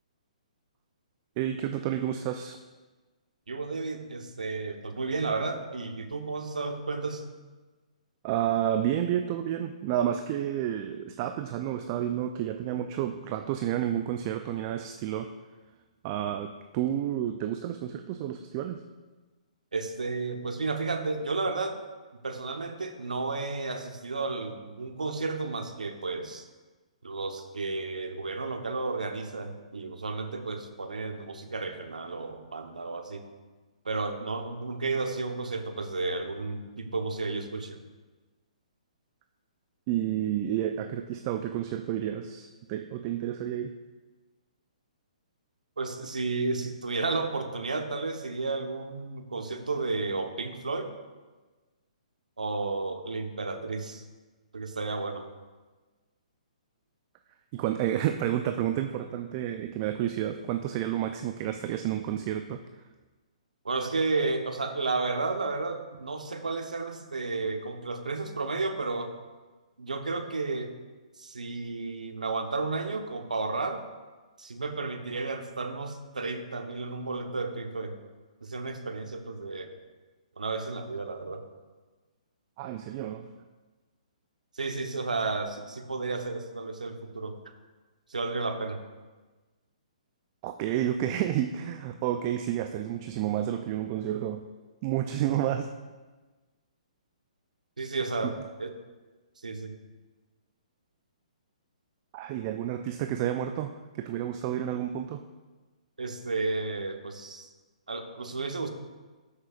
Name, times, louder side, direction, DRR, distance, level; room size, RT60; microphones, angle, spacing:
voice 1, 1.4-2.6 8.2-15.3 16.0-18.8 39.9-43.7 57.5-62.6 82.6-83.3 90.4-94.4 94.8-95.7 98.2-98.3 102.1-105.2, right 11 dB, 35° right, 7 dB, 0.4 m, -30 dB
voice 2, 3.5-7.2 19.7-21.8 22.2-26.4 27.0-33.2 33.8-37.8 45.8-50.9 52.4-54.0 54.5-55.2 63.6-69.1 69.8-70.7 71.2-73.8 74.4-77.9 78.4-79.7 80.4-81.4 84.5-87.3 88.1-88.8 97.8-98.3 98.6-98.7 99.4-99.7 106.0-107.5 107.9-108.7, right 3 dB, 90° right, 6 dB, 1.0 m, -32 dB
12.5 x 6.5 x 2.4 m, 1.3 s
hypercardioid pair, 140°, 4 cm